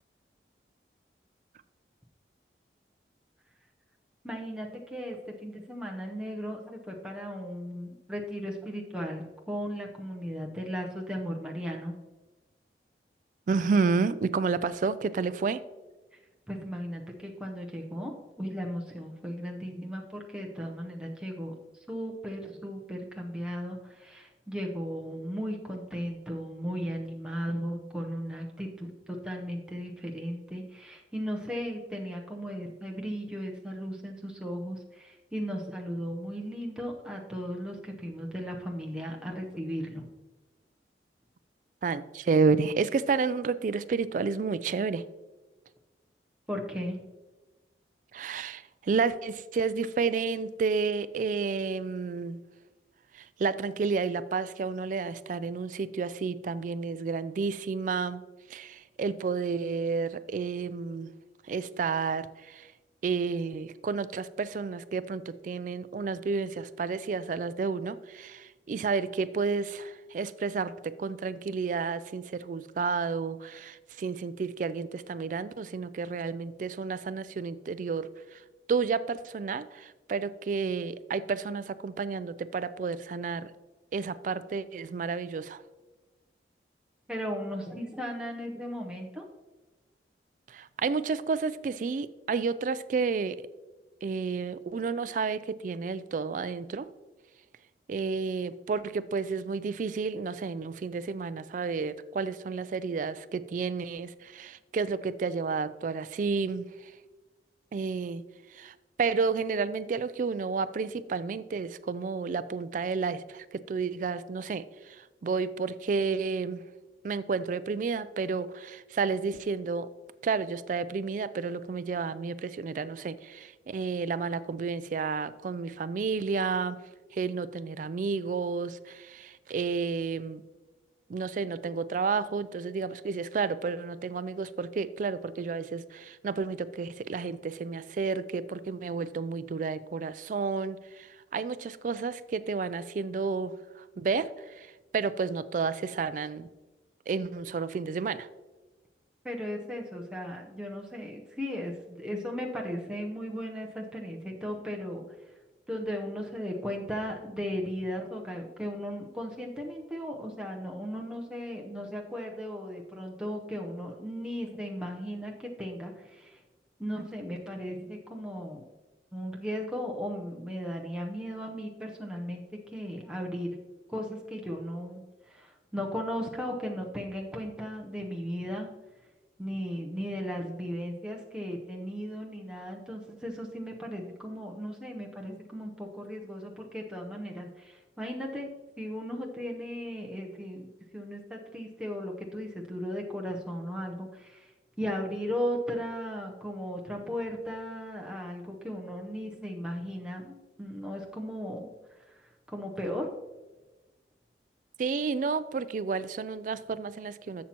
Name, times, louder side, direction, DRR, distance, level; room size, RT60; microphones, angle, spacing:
voice 1, 4.2-11.9 16.5-21.6 21.9-40.1 46.5-47.0 87.1-89.2 149.2-155.0 155.7-166.4 166.8-168.6 169.1-173.6 173.9-175.0 175.3-178.7 179.4-188.5 188.8-194.5 194.8-201.7 202.1-202.2 202.5-203.1, equal, 5° right, 0 dB, 0.7 m, -36 dB
voice 2, 13.5-15.6 41.8-45.0 48.1-52.4 53.1-58.2 58.5-61.1 61.5-62.7 63.0-78.4 78.7-83.5 83.9-85.6 90.5-93.4 94.0-96.9 97.9-106.9 107.7-108.2 108.5-116.6 117.0-119.9 120.2-126.8 127.1-130.4 131.1-146.5 147.1-148.3 204.8-207.4, right 4 dB, 45° right, 15 dB, 0.3 m, -31 dB
11.0 x 7.4 x 2.9 m, 1.2 s
head